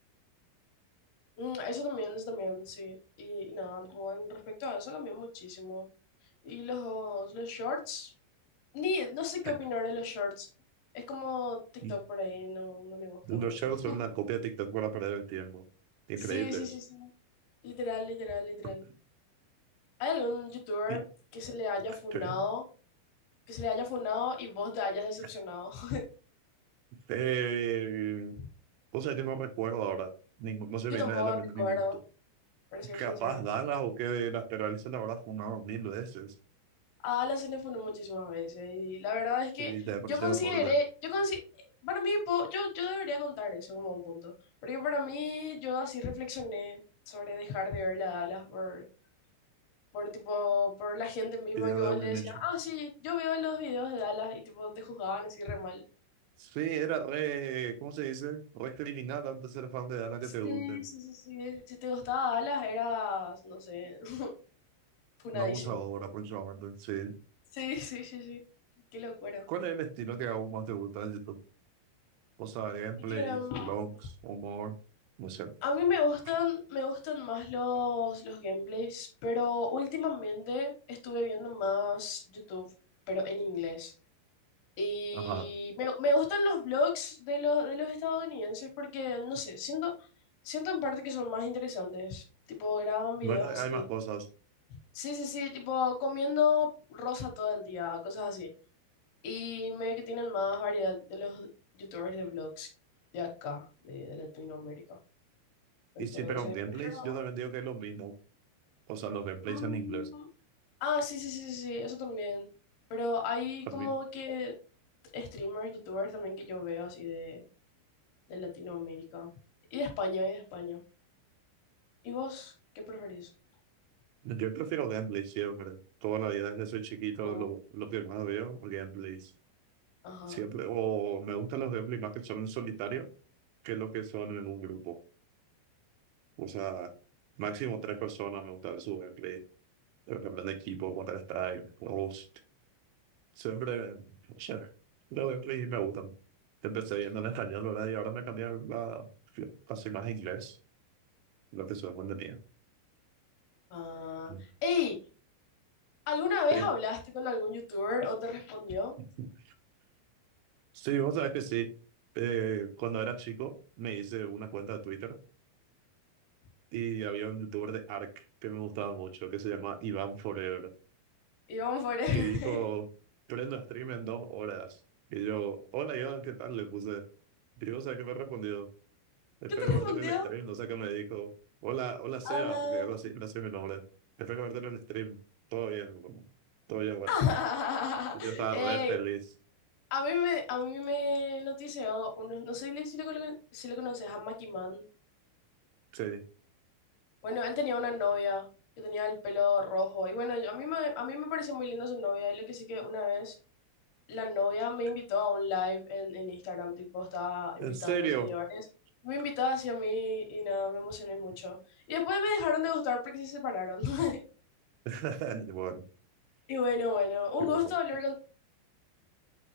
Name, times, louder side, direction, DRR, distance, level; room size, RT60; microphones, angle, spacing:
voice 1, 1.4-5.8 6.4-8.1 8.7-10.5 10.9-13.5 13.9-14.0 16.2-17.1 17.6-18.8 20.0-21.0 21.3-22.6 23.5-26.1 30.9-32.0 32.7-33.4 37.0-39.7 40.1-41.4 41.8-44.3 44.6-46.8 47.1-48.9 49.9-55.8 60.4-64.3 65.2-65.8 67.5-68.4 68.9-69.5 73.1-73.7 75.6-82.7 83.1-83.9 84.8-89.9 90.5-93.8 94.9-98.5 99.2-101.5 101.7-102.7 103.1-105.0 106.0-106.5 106.8-107.2 109.5-110.3 110.8-112.5 112.9-114.5 115.1-117.4 118.3-119.3 119.7-120.8 122.0-123.3 127.2-127.5 130.0-130.4 153.7-155.0 156.1-159.0 171.5-172.6 179.5-180.3 182.3-182.9 187.1-189.0 189.9-194.8 197.2-198.5 198.8-203.4 204.1-208.6 209.0-211.6 211.9-214.2 216.5-218.2, left 4 dB, 75° left, 2 dB, 3.2 m, -33 dB
voice 2, 13.2-15.6 16.1-16.7 18.6-18.7 20.9-21.0 22.1-22.4 27.1-28.4 28.9-30.1 30.4-31.8 32.9-36.4 39.6-40.7 51.6-52.3 56.4-60.8 65.3-67.1 69.5-71.4 72.4-74.8 75.2-75.5 85.1-85.5 93.2-94.3 106.0-108.1 108.9-110.1 113.7-113.9 124.2-129.3 130.3-133.1 133.7-135.0 136.4-136.9 137.4-139.4 140.1-142.3 143.4-144.7 145.1-146.1 146.6-149.1 149.4-150.6 151.5-152.4 154.3-154.4 156.5-156.7 159.2-159.5 160.8-161.7 162.2-165.2 166.7-170.7 172.1-172.9 173.3-174.8 175.1-177.1 177.6-178.7 179.4-181.3 181.6-183.8 184.2-185.2 185.5-186.2 186.7-187.1 188.2-189.2 195.9-196.2 207.6-208.3 214.9-215.8 217.4-217.7, right 9 dB, 90° right, 6 dB, 3.4 m, -35 dB
8.6 x 3.7 x 3.0 m, 0.36 s
omnidirectional pair, 5.7 m